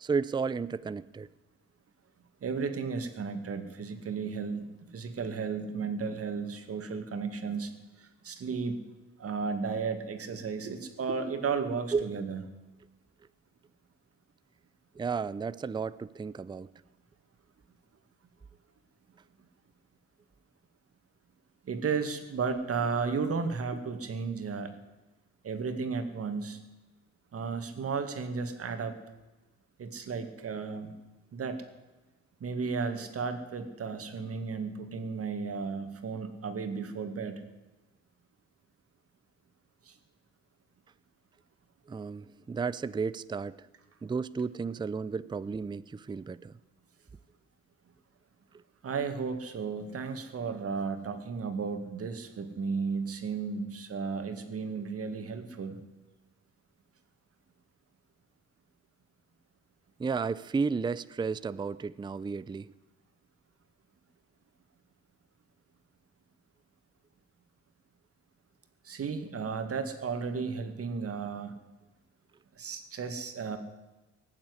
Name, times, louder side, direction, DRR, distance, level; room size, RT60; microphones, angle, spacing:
voice 1, 0.0-1.3 11.9-12.0 15.0-16.7 41.9-43.7 44.0-46.6 60.0-62.7, right 5 dB, 15° right, 17 dB, 0.4 m, -33 dB
voice 2, 2.4-8.8 9.2-12.4 21.7-24.7 25.4-26.6 27.3-29.0 29.8-31.0 31.3-31.6 32.4-37.4 39.9-40.0 48.8-55.8 68.8-71.6 72.6-73.6, right 5 dB, 50° right, 7 dB, 2.1 m, -34 dB
18.5 x 7.4 x 9.7 m, 1.1 s
cardioid pair, 90°, 30 cm